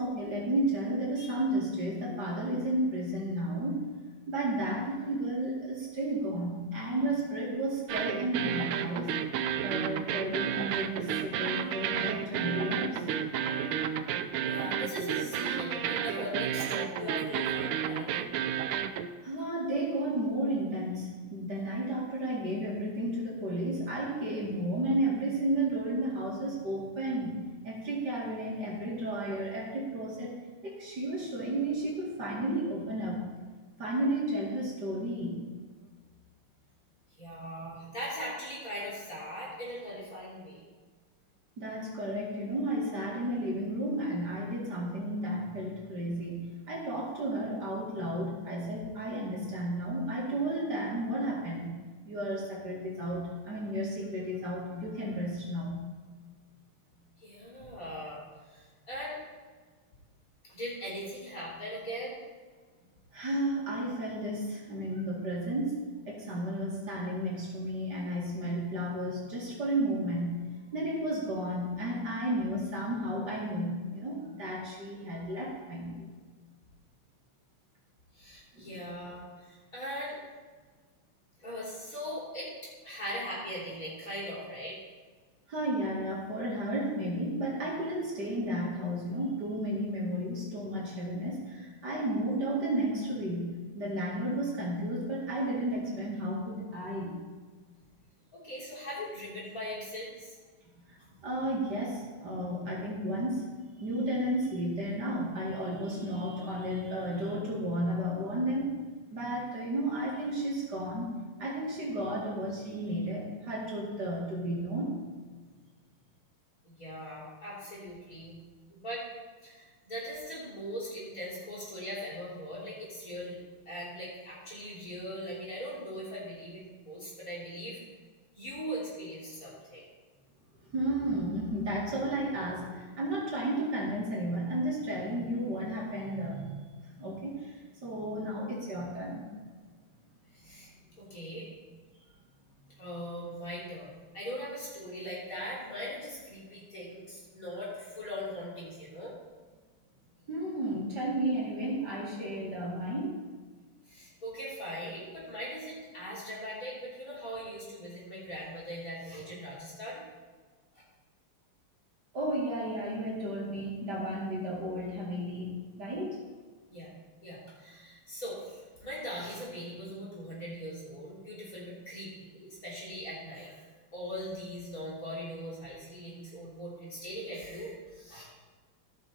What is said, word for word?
Okay, let me tell. There is some justice. The father is in prison now, but that little girl is still gone, and her spirit was still in that house, uh, crawling under the ceiling for like twenty years. Yeah, this is a scene with the perfect storm of grief and belonging. Ah, they got more intense. The night after I gave everything to the police, I came home and every single door in the house was open. Every cabinet, every drawer, every closet. Like she was showing me she could finally open up, finally tell her story. Yeah, that's actually kind of sad in a terrifying way. That's correct. You know, I sat in the living room and I did something that felt crazy. I talked to her out loud. I said, I understand now. I told them what happened. Your secret is out. I mean, your secret is out. You can rest now. Yeah. And did anything happen again? I felt this, I mean, the presence, like someone was standing next to me and I smelled flowers just for a moment. Then it was gone, and I knew somehow I knew, you know, that she had left me. Yeah. And uh, so it had a happy ending, like kind of, right? Huh, yeah, yeah, for her maybe, but I couldn't stay in that house, you know, too many memories, too much heaviness. I moved out the next week. The landlord was confused, but I didn't explain how could I. Okay, so have you driven by it since? Uh, yes, uh, I think once new tenants live there now. I almost knocked on their uh, door to warn about warn them, but uh, you know, I think she's gone. I think she got what she needed, her truth uh, to be known. Yeah, absolutely. But that is the most intense ghost story I've ever heard. Like it's real and like actually real. I mean, I don't know if I believe in ghosts, but I believe you experienced something. Hmm, that's all I ask. I'm not trying to convince anyone. I'm just telling you what happened. Uh, okay, so now it's your turn. Okay. Uh, my turn. I don't have a story like that. Mine are just creepy things, not full on hauntings, you know. Hmm, tell me anyway. I shared uh, mine. Okay, fine. But mine isn't as dramatic, but you know how I used to visit my grandmother in that village in Rajasthan? Oh yeah, yeah. You had told me the one with the old Haveli, right? Yeah, yeah. So, my Dadi's Haveli was over two hundred years old, beautiful but creepy, especially at night. All these long corridors, high ceilings, old portraits staring at you.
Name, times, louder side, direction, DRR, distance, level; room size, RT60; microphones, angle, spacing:
voice 1, 0.0-3.8 4.3-9.1 9.6-13.1 19.2-30.3 30.6-33.3 33.8-35.4 41.6-51.8 52.0-55.8 63.1-70.4 70.7-76.1 78.5-78.7 85.5-97.2 100.9-103.4 103.8-108.8 109.1-111.1 111.4-115.0 130.6-139.2 150.3-153.2 162.1-166.2, right 1 dB, 50° right, -4 dB, 2.8 m, -33 dB
sound 1, 7.9-19.1, right 9 dB, 90° right, 1.5 m, -32 dB
voice 2, 14.5-18.3 37.1-40.6 57.2-59.2 60.5-62.2 78.1-80.2 81.4-84.8 98.3-100.4 116.6-118.3 118.7-119.1 119.4-123.4 123.7-127.8 128.3-129.9 140.3-140.7 141.0-141.5 142.8-149.2 153.8-160.0 160.7-160.8 166.7-166.9 167.2-173.7 173.9-178.4, equal, 40° left, -6 dB, 3.6 m, -40 dB
16.0 x 5.9 x 4.3 m, 1.4 s
omnidirectional pair, 2.3 m